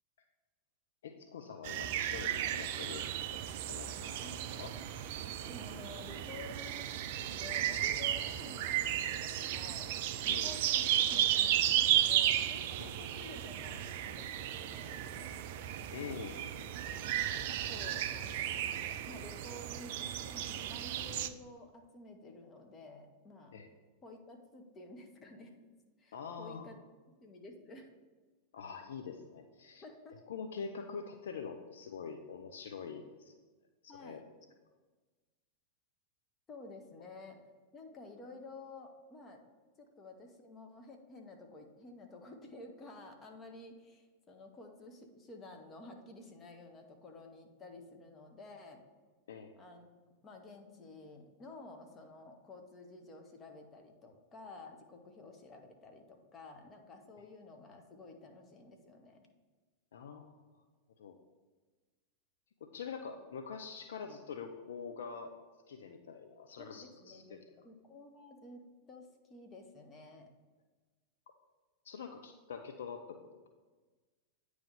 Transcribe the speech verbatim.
悦子さんはどれですか？お料理とかってお好きですか？あの料理で料理研究っていうのはうん。最近始めたんですけど、それほど得意じゃないんですよね。うん。あと、まあ、旅行にマイページを集めてるので、まあ、ええ。ポイ活っていうんですかね。ポイ活あ趣味です。あ、ああ、いいですね。旅行の計画立てるのってすごい面白いですよね。それ、はい。それか。そうですね。なんかいろいろ、まあ、ちょっと私もへ変なとこい、変なとこっていうか、あんまりその交通手手段のはっきりしないようなところに行ったりするので、ええ、あの、まあ、現地のその交通事情を調べたりとか、時刻表を調べたりとか、なんかそういええ。うのがすごい楽しいんですよね。ああ、なるほど。結構、ちなみになんか、昔からずっと旅行が好きでみたいな、それそうでがきっかすね。旅、けみたいな。旅行はずっと好きですね。それなんかきっかけとなったことって。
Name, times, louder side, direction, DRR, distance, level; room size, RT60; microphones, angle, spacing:
voice 1, 1.0-3.0 3.4-4.7 10.3-10.5 12.8-12.9 15.9-16.8 23.5-23.7 26.1-26.7 28.5-29.8 30.3-33.4 33.8-34.2 49.3-49.5 59.9-60.4 61.0-61.1 62.6-65.3 65.7-67.4 71.8-73.2, left 6 dB, 60° left, 6 dB, 0.5 m, -45 dB
French Forest Springtime, 1.6-21.3, right 11 dB, 50° right, 0.4 m, -34 dB
voice 2, 5.3-9.9 10.2-14.3 14.6-15.3 17.3-23.6 24.0-25.5 26.0-26.8 27.2-27.9 29.8-30.2 33.9-34.2 36.5-37.4 37.7-39.4 39.8-48.8 49.6-49.9 50.2-59.3 66.6-68.6 68.9-70.3, left 2 dB, 25° left, 4 dB, 1.0 m, -52 dB
8.8 x 3.2 x 5.4 m, 1.3 s
figure-of-eight pair, 90°, 0 cm